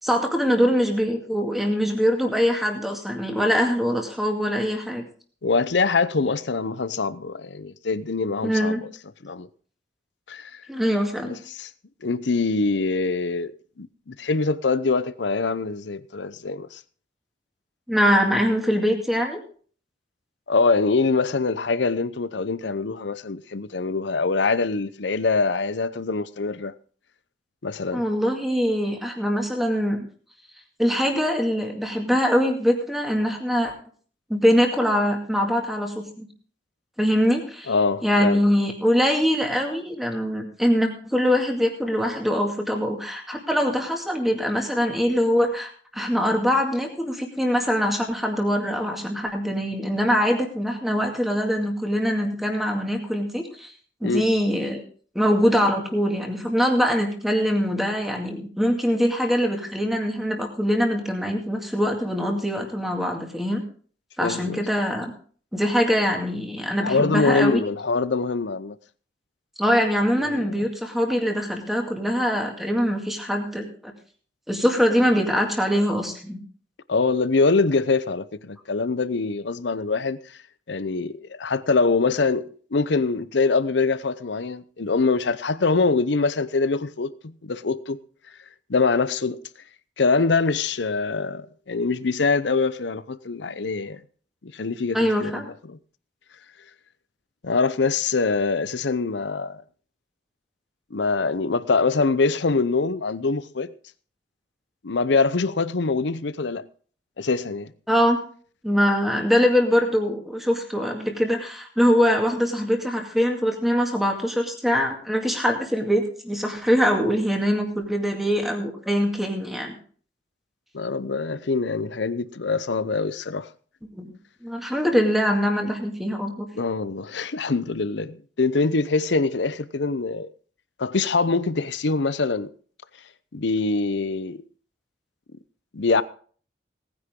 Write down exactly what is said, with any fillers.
بس اعتقد ان دول مش بيبقوا يعني مش بيرضوا باي حد اصلا يعني، ولا اهل ولا اصحاب ولا اي حاجه. وهتلاقي حياتهم اصلا عامه صعبه يعني، هتلاقي الدنيا معاهم صعبه امم اصلا في العموم. ايوه فعلا. بس انتي بتحبي طب تقضي وقتك مع العيله عامله ازاي، بطريقه ازاي مثلا؟ مع معاهم في البيت يعني. اه يعني ايه مثلا الحاجه اللي انتم متعودين تعملوها مثلا بتحبوا تعملوها، او العاده اللي في العيله عايزاها تفضل مستمره مثلا؟ والله احنا مثلا الحاجة اللي بحبها قوي في بيتنا ان احنا بناكل على مع بعض على سفرة، فاهمني؟ اه فعلا. يعني قليل قوي لما ان كل واحد ياكل لوحده او في طبقه، حتى لو ده حصل بيبقى مثلا ايه اللي هو احنا اربعة بناكل وفي اتنين مثلا عشان حد بره او عشان حد نايم، انما عادة ان احنا وقت الغدا ان كلنا نتجمع وناكل دي امم دي موجودة على طول يعني. فبنقعد بقى نتكلم، وده يعني ممكن دي الحاجة اللي بتخلينا ان احنا نبقى كلنا متجمعين في نفس الوقت، بنقضي وقت مع بعض، فاهم؟ فعشان فاهم قصدي. كده دي حاجة يعني أنا الحوار ده بحبها مهم، قوي. الحوار ده مهم عامه. اه يعني عموما يعني بيوت صحابي اللي دخلتها كلها تقريبا ما فيش حد السفرة دي ما بيتقعدش عليها أصلا. اه والله بيولد جفاف على فكرة، الكلام ده بيغصب عن الواحد يعني. حتى لو مثلا ممكن تلاقي الأب بيرجع في وقت معين، الأم مش عارف، حتى لو هما موجودين مثلا تلاقي ده بياكل في أوضته وده في أوضته، ده مع نفسه ده. الكلام ده مش آه، يعني مش بيساعد قوي في العلاقات العائلية يعني، بيخلي في جفاف أيوة كده في فعلا. العلاقات. أعرف ناس آه، أساسا ما ما يعني ما بتاع مثلا بيصحوا من النوم عندهم إخوات، ما بيعرفوش إخواتهم موجودين في البيت ولا لأ أساسا يعني. اه ما ده ليفل برضو شفته قبل كده، اللي هو واحدة صاحبتي حرفيا فضلت نايمة سبعتاشر ساعة ما فيش حد في البيت يصحيها أو يقول هي نايمة كل ده ليه أو أيا كان يعني. يا رب فينا يعني، الحاجات دي بتبقى صعبة أوي الصراحة. الحمد لله على النعمة اللي احنا فيها والله. اه والله الحمد لله. انت انت بتحسي يعني في الآخر كده إن، طب في صحاب ممكن تحسيهم مثلا بي... بي...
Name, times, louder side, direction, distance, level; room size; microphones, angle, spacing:
voice 1, 0.0-5.0 8.4-8.8 10.7-11.4 17.9-19.4 27.9-30.0 30.8-33.7 34.3-36.3 37.0-37.7 38.0-53.7 54.0-54.8 55.1-63.6 64.2-65.1 65.5-67.6 69.6-73.9 74.5-76.4 94.9-95.4 107.9-108.2 108.6-119.8 123.9-124.1 124.4-126.5, equal, ahead, 2.2 m, -23 dB
voice 2, 5.4-8.7 9.2-9.5 10.3-10.6 11.2-11.7 12.0-13.5 13.8-16.8 20.5-26.7 27.6-28.0 37.7-38.4 54.0-54.3 64.2-64.6 66.8-68.8 70.2-70.7 76.9-80.2 80.7-88.0 88.7-89.4 90.0-94.0 94.4-95.8 97.4-99.6 100.9-103.7 104.8-106.6 107.2-107.7 120.7-123.5 126.6-130.3 130.8-132.5 133.3-134.4 135.7-136.0, left 4 dB, 70° left, 0.7 m, -24 dB
18.5 x 9.9 x 3.7 m
head